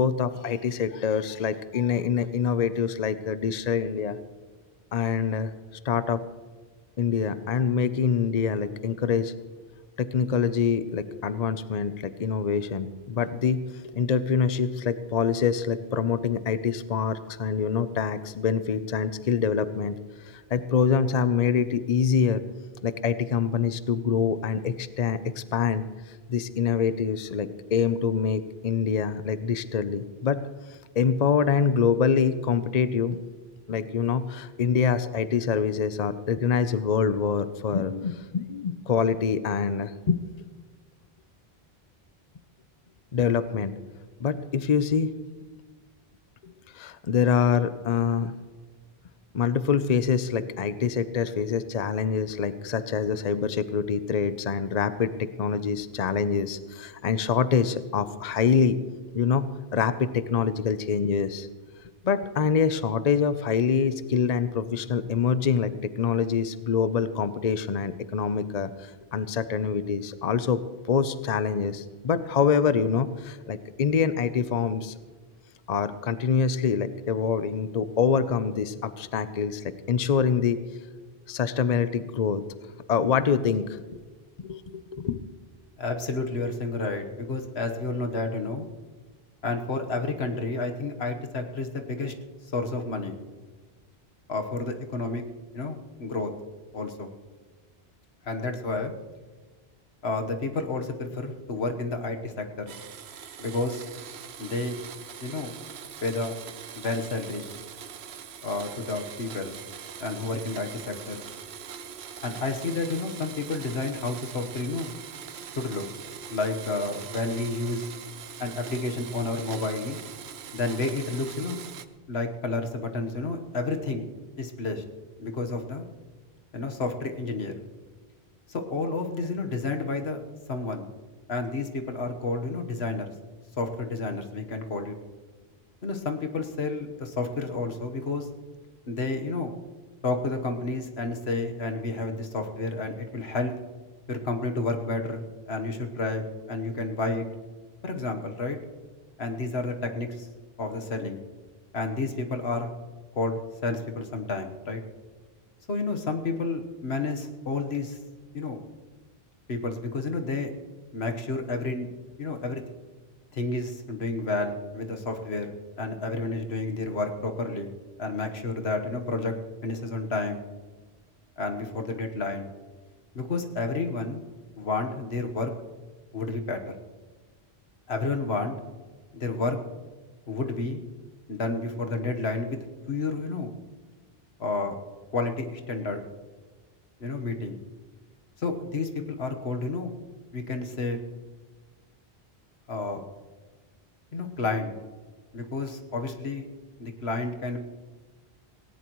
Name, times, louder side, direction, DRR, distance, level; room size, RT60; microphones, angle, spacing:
voice 1, 0.0-4.2 4.9-5.5 5.8-6.2 7.0-9.3 10.0-22.4 22.8-30.4 31.0-33.2 33.7-40.2 43.1-43.7 44.2-45.1 46.4-48.3 49.3-58.8 59.1-61.5 62.0-70.6 70.9-74.9 75.7-80.6 81.3-82.4 82.9-83.8 84.4-85.2, left 6 dB, 45° left, 13 dB, 0.7 m, -25 dB
voice 2, 85.8-88.7 89.4-92.1 92.5-93.2 94.3-95.2 95.5-96.3 96.7-97.1 98.2-98.9 100.0-102.7 103.4-103.8 104.4-104.8 105.2-105.6 106.0-106.4 106.7-107.5 108.4-109.5 110.0-111.2 112.2-114.9 115.6-115.8 116.3-117.8 118.4-120.0 120.5-121.6 122.1-124.1 124.4-124.8 125.2-125.8 126.5-127.5 128.5-130.2 130.5-130.9 131.3-133.1 133.6-134.9 135.8-138.3 138.9-139.5 140.0-143.6 144.1-147.2 147.8-148.6 149.2-150.3 150.6-151.2 151.7-152.7 153.1-154.8 155.7-158.0 158.3-158.6 159.5-160.5 160.9-161.9 162.2-162.6 163.3-167.7 168.0-169.3 169.6-170.4 171.4-172.5 173.1-174.2 174.6-175.5 176.1-176.6 177.9-178.5 179.1-179.6 180.3-180.8 181.3-183.5 184.4-184.8 185.1-186.0 187.0-187.6 188.4-189.9 190.3-191.0 192.7-193.0 194.1-194.7 195.3-196.4 196.8-197.6, left 3 dB, 80° left, 5 dB, 1.5 m, -30 dB
Domestic sounds home sounds, 102.7-121.9, right 7 dB, 85° right, 1.0 m, -42 dB
18.5 x 17.5 x 3.1 m, 1.4 s
omnidirectional pair, 1.0 m